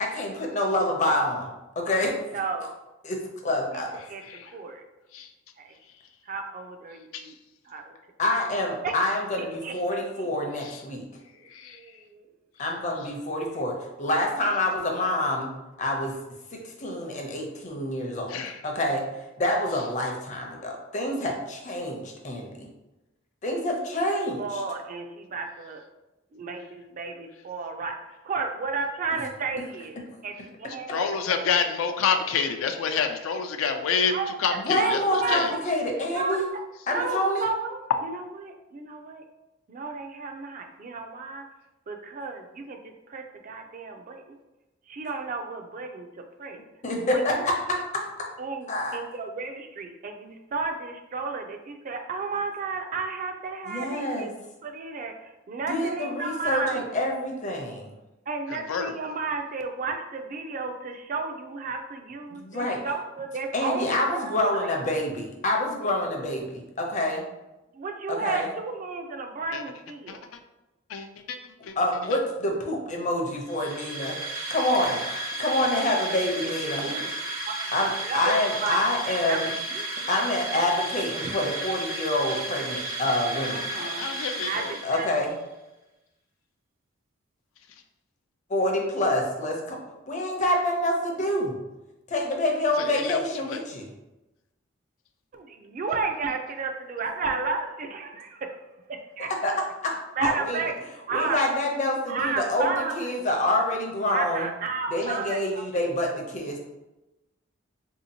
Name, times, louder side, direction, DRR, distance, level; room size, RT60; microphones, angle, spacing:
voice 1, 0.0-1.4 1.8-2.1 3.0-3.9 8.2-11.0 12.6-15.5 15.8-16.1 16.5-18.3 18.6-19.0 19.4-22.7 23.4-24.6 34.5-36.5 36.9-37.5 46.8-48.0 48.7-49.0 53.7-54.3 55.7-57.9 62.4-62.8 63.5-67.2 68.1-68.5 71.8-74.2 74.5-75.0 75.4-76.8 77.7-79.5 80.1-83.6 84.8-85.3 88.5-89.8 90.1-91.5 92.1-93.8 99.4-99.5 99.8-99.9 100.2-100.6 101.1-104.5 104.9-106.6, left 1 dB, 40° left, 1 dB, 0.6 m, -27 dB
voice 2, 1.1-1.4 2.3-2.8 3.7-3.8 4.1-4.8 5.6-5.7 6.3-7.3 7.7-7.9 8.8-8.9 9.6-9.7 11.4-12.3 24.4-25.8 26.3-28.0 28.2-30.3 30.6-31.7 34.1-35.6 36.1-36.6 36.9-39.2 39.7-41.4 41.9-44.4 44.9-46.1 46.4-46.6 47.0-47.8 48.4-54.3 54.6-56.9 58.3-64.7 67.7-70.2 76.6-77.2 77.5-77.7 78.0-78.8 79.1-79.9 83.5-84.1 84.5-85.1 95.3-98.6 99.2-99.3 100.2-100.7 101.1-101.4 102.1-103.1 104.1-105.6, right 4 dB, 40° right, 4 dB, 0.3 m, -33 dB
voice 3, 30.9-34.1 34.4-35.0 35.3-35.5 58.7-58.9 69.5-69.6 70.9-71.4 71.7-71.8 83.8-84.7 92.8-93.2 93.5-93.6, left 6 dB, 80° left, 7 dB, 0.4 m, -27 dB
sound 1, 73.5-85.3, right 2 dB, 80° right, 1.0 m, -33 dB
3.5 x 2.7 x 2.7 m, 0.99 s
head